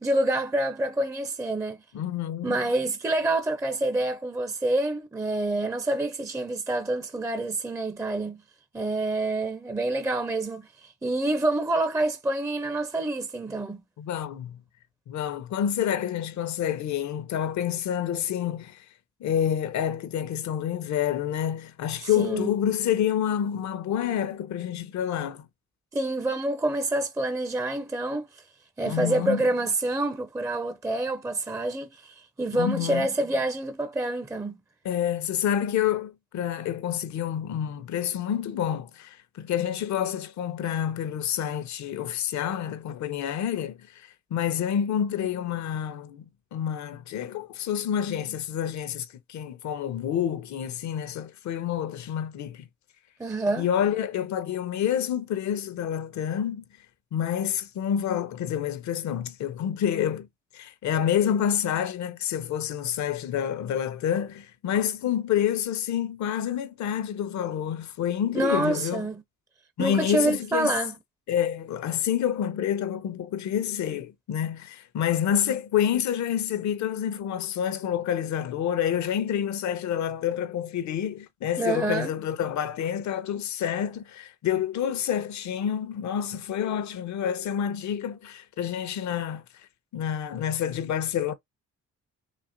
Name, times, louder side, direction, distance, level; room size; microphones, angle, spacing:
voice 1, 0.0-1.8 2.4-8.4 8.7-13.8 22.0-22.5 25.9-28.3 28.8-34.5 53.2-53.7 68.3-69.2 69.8-71.0 81.6-82.1, right 2 dB, 10° right, 0.5 m, -27 dB
voice 2, 1.9-2.6 14.0-14.6 15.1-18.8 19.2-25.5 28.8-29.5 32.5-33.1 34.8-46.2 46.5-52.7 53.6-56.6 57.1-60.3 60.5-69.1 69.8-70.8 71.3-89.4 89.9-91.3, left 9 dB, 70° left, 0.8 m, -28 dB
4.2 x 2.8 x 2.6 m
cardioid pair, 90°, 30 cm